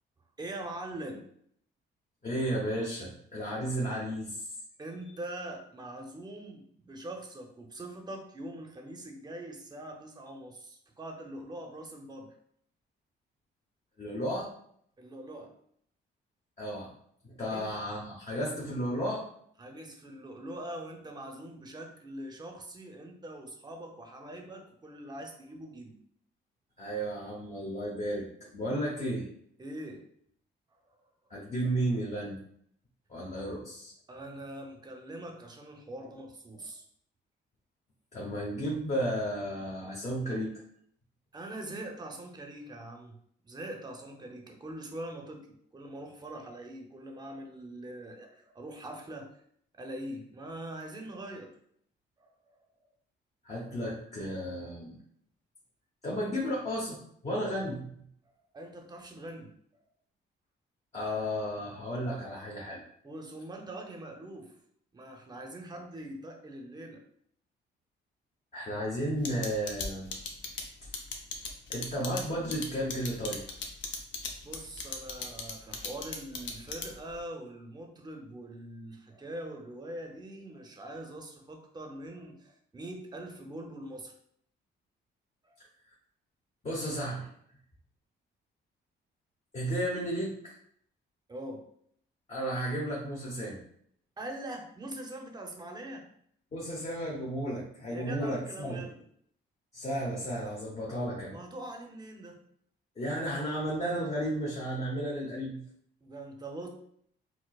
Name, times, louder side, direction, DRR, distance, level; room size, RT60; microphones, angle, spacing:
voice 1, 0.4-1.2 4.8-12.4 15.0-15.6 17.5-17.7 19.6-26.0 29.6-30.0 34.1-36.8 41.3-43.2 43.4-45.5 45.7-49.4 49.7-51.6 52.2-52.3 58.5-59.5 63.0-64.6 64.9-67.0 74.4-84.1 85.4-85.6 91.3-91.7 94.2-96.1 97.9-99.0 101.3-102.4 106.0-106.7, right 1 dB, 20° right, 3 dB, 0.6 m, -43 dB
voice 2, 2.2-4.5 14.0-14.5 16.6-16.9 17.2-19.2 26.8-28.3 28.5-29.3 31.3-32.4 33.1-33.9 38.1-40.5 53.4-55.0 56.0-57.0 57.2-57.9 60.9-62.8 68.5-70.2 71.7-73.4 86.6-87.3 89.5-90.5 92.3-93.6 96.5-98.8 99.7-101.3 103.0-105.6, equal, 35° left, -4 dB, 0.9 m, -33 dB
sound 1, 69.2-77.1, left 5 dB, 70° left, 0.7 m, -37 dB
4.4 x 2.0 x 2.3 m, 0.66 s
cardioid pair, 90°, 20 cm